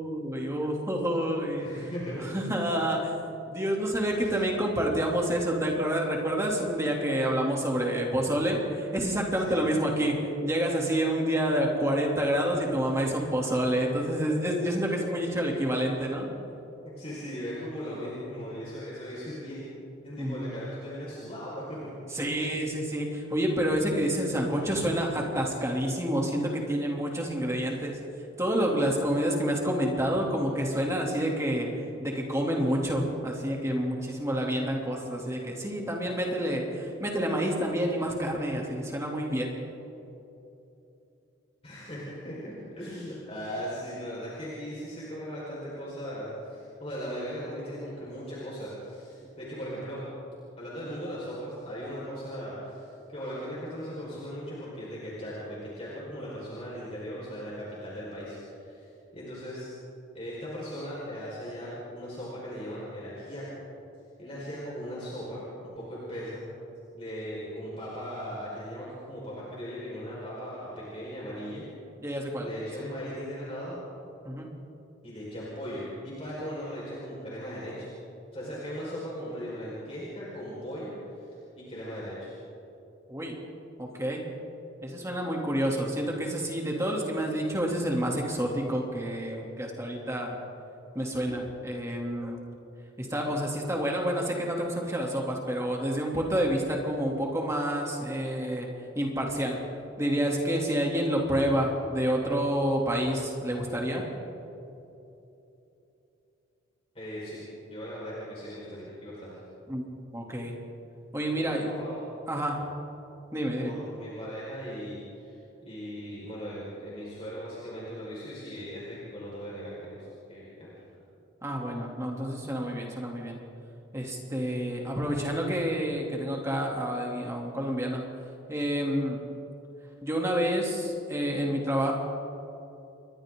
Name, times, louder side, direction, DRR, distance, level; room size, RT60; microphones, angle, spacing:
voice 1, 0.0-1.8 2.2-3.1 3.5-10.1 10.4-16.3 20.2-20.5 22.1-28.0 28.4-31.7 32.0-39.5 72.0-72.5 74.2-74.5 83.1-83.3 83.8-84.2 84.8-90.3 90.9-92.4 93.0-98.7 98.9-99.6 100.0-104.0 109.7-109.8 110.1-110.6 111.1-111.7 112.3-112.6 113.3-113.7 121.4-123.4 123.9-128.0 128.5-129.2 130.0-132.0, equal, 15° right, -1 dB, 2.9 m, -28 dB
voice 2, 1.6-2.4 4.1-4.7 9.4-9.7 17.0-19.6 20.0-21.9 27.7-27.9 41.6-50.0 50.6-58.9 59.1-59.7 60.1-63.4 64.2-65.4 65.7-66.4 66.9-71.6 72.4-73.8 75.0-77.9 78.3-81.3 81.6-82.3 106.9-107.4 107.7-109.3 111.3-112.0 113.6-115.4 115.6-120.7, equal, 30° left, -7 dB, 5.0 m, -38 dB
29.5 x 23.5 x 3.9 m, 2.9 s
head